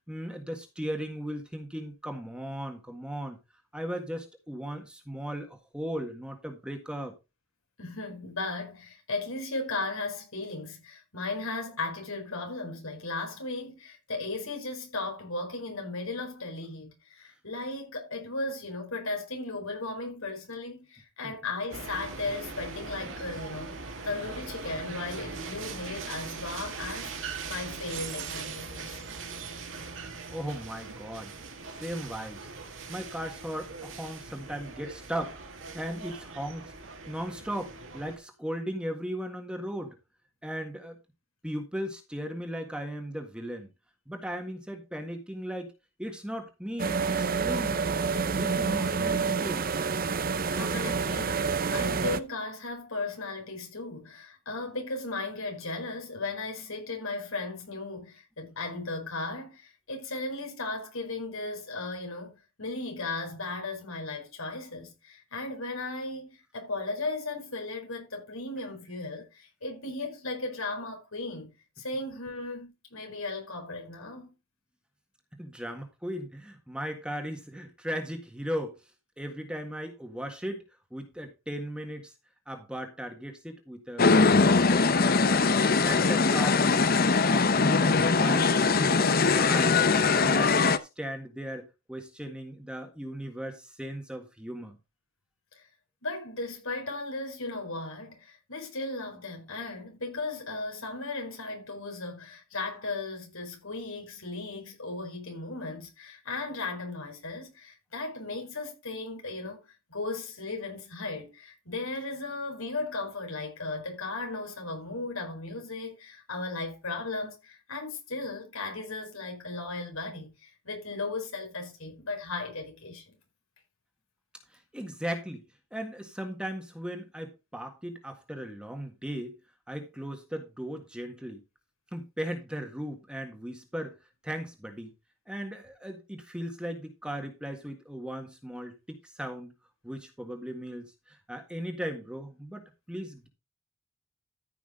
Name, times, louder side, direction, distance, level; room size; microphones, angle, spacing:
voice 1, 0.1-3.4 3.7-7.2 21.2-21.3 30.3-31.3 31.8-32.5 32.9-35.4 35.7-36.7 37.1-39.9 40.4-41.0 41.4-43.7 44.1-45.7 46.0-47.8 48.3-49.7 75.4-78.9 79.2-82.1 82.5-87.0 87.3-94.8 124.5-125.4 125.7-129.4 129.7-131.4 131.9-134.0 134.2-134.9 135.3-139.5 139.8-143.3, equal, 5° right, 1.7 m, -37 dB
voice 2, 7.8-29.0 50.5-74.3 95.5-95.7 96.0-109.6 109.9-123.0, left 3 dB, 85° left, 4.8 m, -36 dB
sound 1, 21.7-38.2, right 4 dB, 65° right, 2.2 m, -41 dB
sound 2, 46.8-52.2, right 5 dB, 45° right, 0.7 m, -28 dB
Istanbul city soundscape, 84.0-90.8, left 4 dB, 45° left, 0.7 m, -22 dB
14.0 x 6.0 x 3.8 m
head